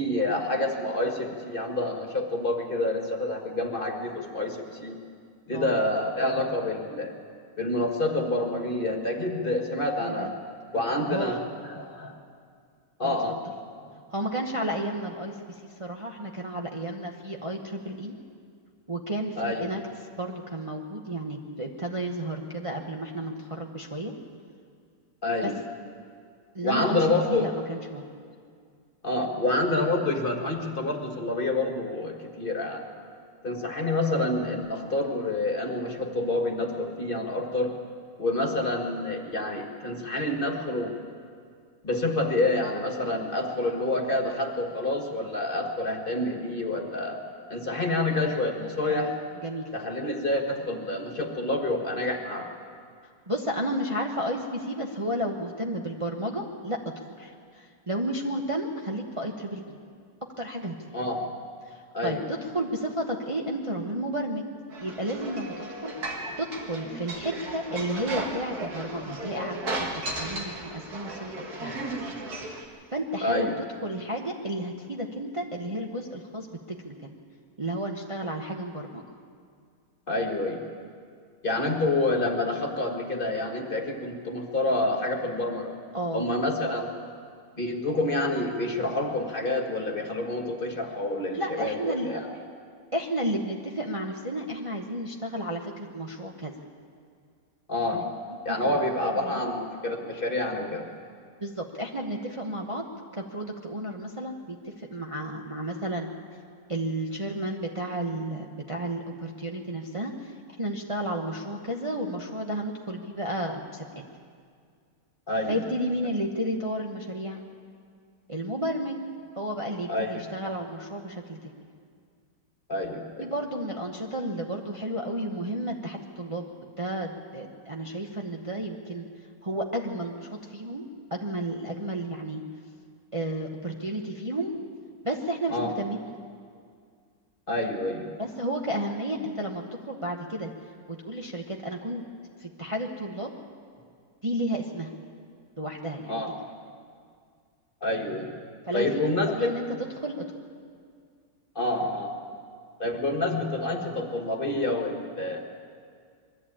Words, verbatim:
في حاجه اسمها اي سي بي سي، عندنا نشاط طلابي كده لسه فاتح في الجامعه جديد اسمه اي سي بي سي. دي ده ليه علاقه بال بالمنافسات البرمجيه، انت اكيد سمعت عنها. وعندنا اه اتفضل. هو ما كانش على ايامنا الاي سي بي سي الصراحه، احنا كان على ايامنا في اي تريبل اي، وكان في ايوه اناكتس برضو كان موجود، يعني ابتدى يظهر كده قبل ما احنا نتخرج بشويه، بس ايوه انما اي وعندنا سي بي سي لا ما برضه كانش موجود. اه وعندنا برضه شويه انشطه برضه طلابيه برضه كتيره يعني. تنصحيني مثلا ان اختار انه نشاط طلابي ان ادخل فيه يعني اكتر، ومثلا يعني تنصحيني ان ادخله بصفة ايه؟ يعني مثلا ادخل اللي هو كده دخلته وخلاص، ولا ادخل اهتم بيه، ولا انصحيني يعني كده شوية نصايح جميل. تخليني ازاي ادخل نشاط طلابي وابقى ناجح معاه. بص انا مش عارفه اي سي بي سي، بس هو لو مهتم بالبرمجه لا ادخل، لو مش مهتم خليك في اي تريبل اي، اكتر حاجه هتفيدك. اه طيب ايوه تدخل بصفتك ايه؟ انت راجل مبرمج، يبقى لازم لما تدخل تدخل في الحته اللي هي بتاعه البرمجه، هتلاقي عندهم تصميم مقسمه سنتر فرونت، فانت حاول ايوه تدخل الحاجه اللي هتفيدك انت، اللي هي الجزء الخاص بالتكنيكال، اللي هو نشتغل على حاجه مبرمجه. ايوه ايوه يعني انتوا لما دخلتوا قبل كده، يعني انت اكيد كنت مختاره حاجه في البرمجه، اه هما مثلا بيدوكم يعني بيشرحوا لكم حاجات، ولا بيخلوكم انتوا تشرحوا لا للشباب، احنا ولا اللي يعني؟ احنا اللي بنتفق مع نفسنا، احنا عايزين نشتغل على فكره مشروع كذا. اه يعني هو بيبقى عباره عن فكره مشاريع يعني وكده. بالظبط، احنا بنتفق مع بعض كبرودكت اونر، مثلا بيتفق مع مع مثلا الشيرمان بتاع ال بتاع الاوبورتيونيتي نفسها، احنا نشتغل على مشروع كذا، والمشروع ده هندخل بيه بقى مسابقات. ايوه فيبتدي مين اللي يبتدي يطور المشاريع؟ المبرمج، هو بقى اللي يبتدي ايوه يشتغل على المشروع بشكل تاني. ايوه في برضو من الأنشطة اللي برضو حلوة قوي ومهمة اتحاد الطلاب ده، ده- أنا شايفة إن ده يمكن هو أجمل نشاط فيهم، أجمل أجمل يعني آه، opportunity فيهم، بس إحنا مش اه مهتمين بيه. ايوه ايوه بس هو كأهمية، أنت لما بتخرج بعد كده وتقول للشركات أنا كنت في اتحاد الطلاب، دي ليها اسمها لوحدها يعني. اه ايوه ايوه فلو طيب في إمكانية إن بمناسبه أنت تدخل ادخل. اه اه طيب بمناسبه الانشطه الطلابيه وال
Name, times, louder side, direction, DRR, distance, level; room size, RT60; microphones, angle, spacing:
voice 1, 0.0-5.0 5.5-7.1 7.6-10.3 10.7-11.4 11.6-12.1 13.0-13.4 19.4-19.7 25.2-25.6 26.6-27.5 29.0-32.9 33.4-37.7 38.2-41.0 41.8-47.2 47.5-49.1 49.7-52.5 60.9-61.3 61.9-62.3 73.2-73.6 80.1-80.6 81.4-85.7 86.1-86.9 87.6-92.3 97.7-98.1 98.5-100.9 115.3-115.6 119.9-120.2 122.7-123.3 135.5-135.7 137.5-138.1 146.1-146.3 147.8-148.3 148.7-149.6 151.6-152.1 152.8-155.4, left 2 dB, 35° left, 2 dB, 2.0 m, -28 dB
voice 2, 11.1-11.4 13.0-13.2 14.1-18.1 18.9-19.8 20.2-24.1 26.5-28.0 48.9-49.1 49.4-49.7 53.3-56.8 57.2-59.6 60.4-60.7 61.6-64.4 64.8-69.9 70.2-71.3 71.6-71.8 72.9-76.5 76.8-77.1 77.6-79.0 85.9-86.3 91.3-92.1 92.9-96.5 98.5-99.5 101.4-102.8 103.1-106.1 106.7-110.3 110.6-113.9 115.5-117.4 118.3-119.0 119.4-121.6 123.2-126.5 126.8-129.0 129.4-132.4 133.1-134.5 135.0-136.0 138.2-140.5 140.9-142.0 142.4-143.3 144.2-144.9 145.6-146.2 148.7-149.6 150.0-150.2, right 1 dB, 25° right, 0 dB, 1.1 m, -32 dB
sound 1, 64.7-72.6, right 2 dB, 90° right, 2.6 m, -35 dB
22.0 x 14.0 x 8.7 m, 2.1 s
omnidirectional pair, 1.6 m